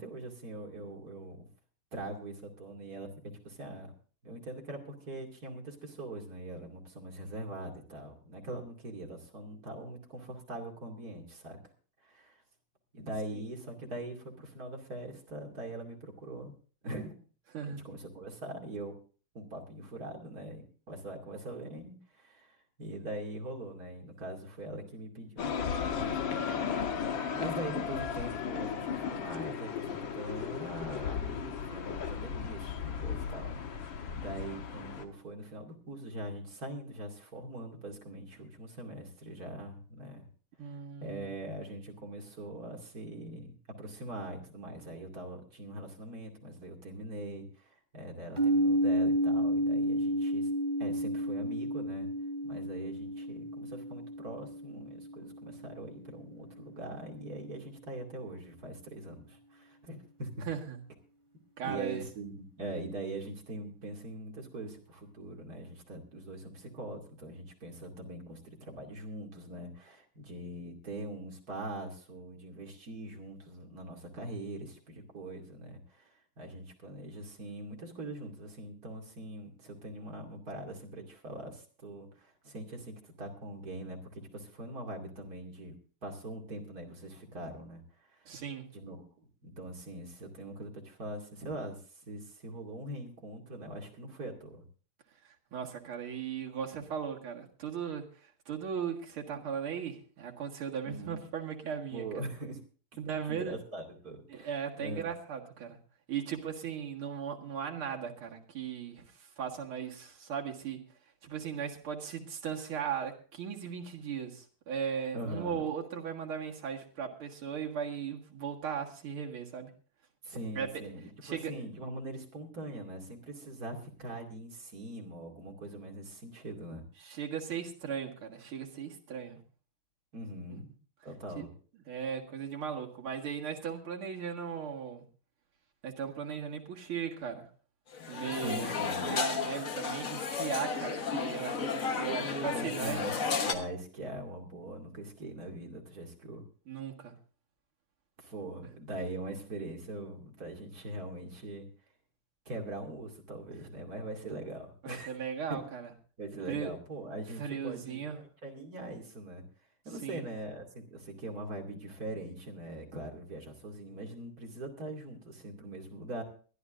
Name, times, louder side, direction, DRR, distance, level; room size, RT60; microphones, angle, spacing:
voice 1, 0.0-1.5 1.9-3.9 4.2-11.6 12.0-12.4 12.9-16.5 16.8-17.2 17.6-19.0 19.3-40.2 40.6-40.7 41.0-50.5 50.8-52.1 52.4-60.5 61.6-85.7 86.0-87.8 88.1-88.3 88.7-91.8 92.1-94.6 100.8-101.3 101.9-102.6 103.3-105.1 115.1-115.6 120.2-126.8 130.1-130.7 131.0-131.5 138.3-139.1 142.0-146.5 148.2-151.7 152.5-155.2 155.5-155.6 156.2-159.4 159.8-166.2, right 1 dB, 45° right, 1 dB, 2.9 m, -42 dB
sound 1, 25.4-35.0, left 7 dB, 65° left, 2.0 m, -35 dB
voice 2, 40.6-41.3 60.4-60.8 61.6-62.0 88.3-88.7 95.5-102.2 103.0-103.5 104.3-105.8 106.1-110.8 111.2-119.7 120.6-120.7 121.2-121.6 127.0-129.4 131.4-131.5 131.9-135.0 135.8-137.5 138.1-138.7 139.0-143.0 146.7-147.1 154.8-155.9 156.5-156.7 157.4-158.2 160.0-160.2, right 7 dB, 80° right, 0 dB, 2.7 m, -37 dB
sound 2, 48.4-56.2, equal, 25° right, 2.6 m, -31 dB
sound 3, 137.9-143.5, left 5 dB, 45° left, 1.5 m, -33 dB
22.5 x 12.5 x 2.6 m, 0.39 s
omnidirectional pair, 2.3 m